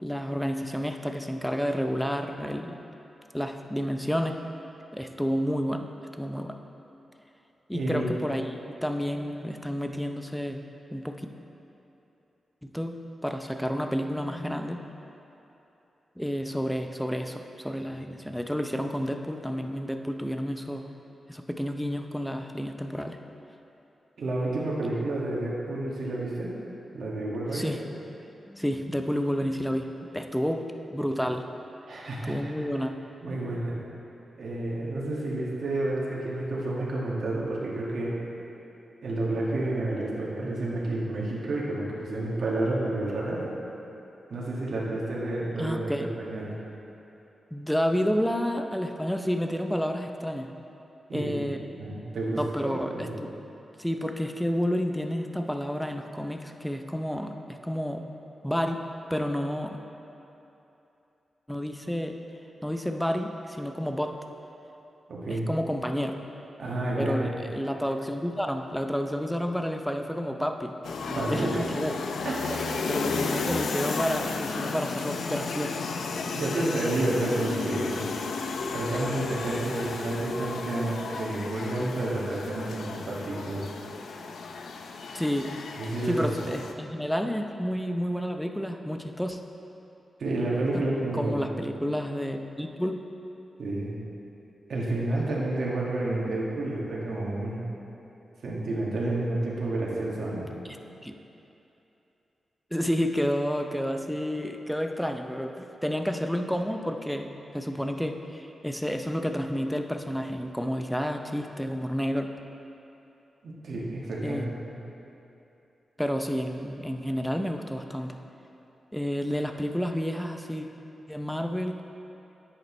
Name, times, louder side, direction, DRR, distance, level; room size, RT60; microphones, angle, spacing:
voice 1, 0.0-2.8 3.3-4.3 4.9-5.8 6.2-6.5 7.7-10.6 10.9-11.3 12.6-14.8 16.2-20.8 21.3-23.2 27.5-27.8 28.5-29.9 30.1-30.6 30.9-31.4 32.3-32.9 45.6-46.1 47.5-50.5 51.1-51.6 52.4-53.3 53.8-57.3 57.6-58.0 58.4-58.8 59.1-59.8 61.5-62.2 62.6-64.2 65.3-66.2 67.0-72.0 72.9-75.9 85.1-85.5 86.1-89.4 90.7-90.8 91.1-93.0 100.6-100.8 101.0-101.2 102.7-107.3 107.5-112.3 114.2-114.5 116.0-118.1 118.9-120.7 121.1-121.8, equal, 5° left, 5 dB, 0.5 m, -30 dB
voice 2, 7.7-8.1 24.2-26.5 26.9-27.7 31.9-32.4 33.2-33.8 34.4-38.2 39.0-43.4 44.3-46.5 51.1-51.3 51.8-53.1 65.1-65.5 66.6-67.4 71.1-71.5 72.2-72.6 76.3-78.1 78.7-83.7 85.8-86.3 90.2-91.5 93.6-93.9 94.7-97.6 98.4-100.5 113.4-114.8, right 2 dB, 70° right, -5 dB, 1.8 m, -30 dB
sound 1, 70.8-86.7, left 4 dB, 85° left, 0.5 m, -33 dB
10.5 x 8.0 x 3.2 m, 2.9 s
cardioid pair, 85°, 0 cm